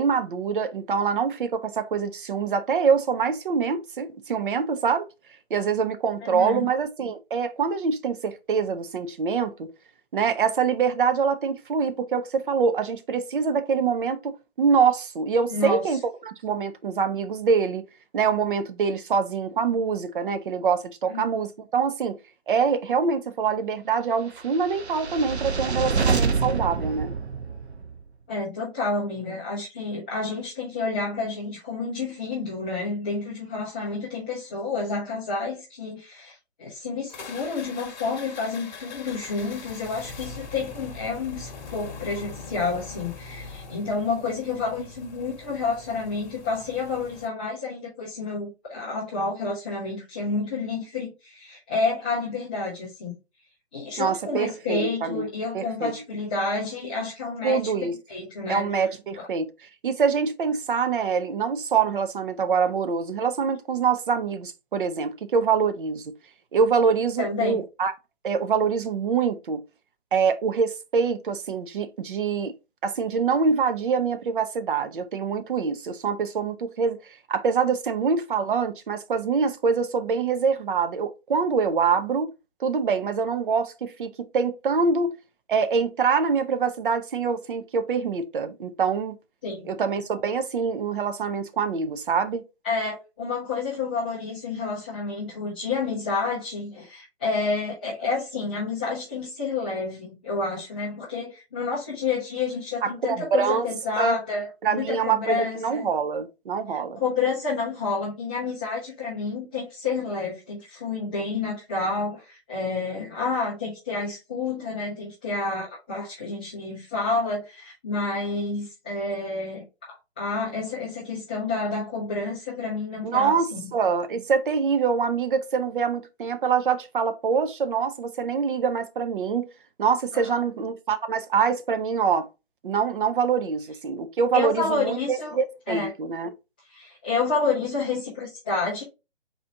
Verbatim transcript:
madura, então ela não fica com essa coisa de ciúmes. Até eu sou mais ciumento, ciumenta, sabe? E às vezes eu me controlo, uhum. mas assim, é, quando a gente tem certeza do sentimento, né, essa liberdade ela tem que fluir, porque é o que você falou, a gente precisa daquele momento nosso, e eu sei Nossa. que é importante o momento com os amigos dele, né, o momento dele sozinho com a música, né, que ele gosta de tocar uhum. música, então assim, é, realmente você falou, a liberdade é algo fundamental também para ter um relacionamento saudável, né? É, total, amiga. Acho que a gente tem que olhar pra gente como indivíduo, né? Dentro de um relacionamento tem pessoas, há casais que se misturam de uma forma e fazem tudo juntos. Eu acho que isso tem, é um pouco prejudicial, assim. Então, uma coisa que eu valorizo muito no relacionamento e passei a valorizar mais ainda com esse meu atual relacionamento, que é muito livre, é a liberdade, assim. E junto Nossa, com perfeito, respeito amiga, e a perfeito. compatibilidade, acho que é um match Tudo isso. perfeito, né? É um match perfeito. E se a gente pensar, né, Ellen, não só no relacionamento agora amoroso, no relacionamento com os nossos amigos, por exemplo, o que, que eu valorizo? Eu valorizo, o, a, eu valorizo muito é, o respeito, assim, de, de, assim, de não invadir a minha privacidade. Eu tenho muito isso. Eu sou uma pessoa muito... Res... Apesar de eu ser muito falante, mas com as minhas coisas eu sou bem reservada. Eu, quando eu abro... tudo bem, mas eu não gosto que fique tentando é, entrar na minha privacidade sem, eu, sem que eu permita. Então, Sim. eu também sou bem assim em relacionamentos com amigos, sabe? É, uma coisa que eu valorizo em relacionamento de amizade é, é, é assim, a amizade tem que ser leve, eu acho, né? Porque no nosso dia a dia a gente já a tem tanta coisa pesada. Pra mim é uma cobrança. coisa que não rola, não rola. Cobrança não rola. E amizade, pra mim, tem que ser leve, tem que fluir bem, natural. É, ah, tem que ter a escuta, né? Tem que ter a, a parte que a gente fala, mas é, a, essa, essa questão da, da cobrança, pra mim, não dá assim. Nossa, isso é terrível. Uma amiga que você não vê há muito tempo, ela já te fala, poxa, nossa, você nem liga mais pra mim. Nossa, você já não, não fala mais. Ah, isso pra mim, ó, não, não valorizo, assim. O que eu valorizo, eu valorizo muito é respeito, é, né? Eu valorizo a reciprocidade.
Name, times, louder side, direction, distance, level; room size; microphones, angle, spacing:
voice 1, 0.0-5.0 5.5-9.7 10.1-17.8 18.1-22.2 22.5-27.1 54.0-55.3 55.5-56.0 57.4-58.0 58.5-59.5 59.8-66.1 66.5-67.9 68.2-69.6 70.1-72.5 72.8-77.0 77.3-82.3 82.6-85.1 85.5-89.2 89.7-92.4 102.8-103.7 104.0-104.2 104.6-107.0 123.0-129.5 129.8-132.3 132.6-136.3, right 6 dB, 50° right, 0.8 m, -25 dB
voice 2, 6.2-6.7 15.5-16.0 21.1-21.3 28.3-53.2 53.7-57.7 58.1-58.7 59.1-59.3 67.2-67.6 89.4-89.7 92.6-105.9 106.7-123.7 130.1-130.3 134.3-135.4 135.7-135.9 136.7-138.8, left 4 dB, 10° left, 0.4 m, -29 dB
sound 1, 24.5-28.0, right 5 dB, 80° right, 0.8 m, -26 dB
sound 2, 37.1-47.3, left 4 dB, 40° left, 1.1 m, -42 dB
4.1 x 3.0 x 3.7 m
figure-of-eight pair, 140°, 33 cm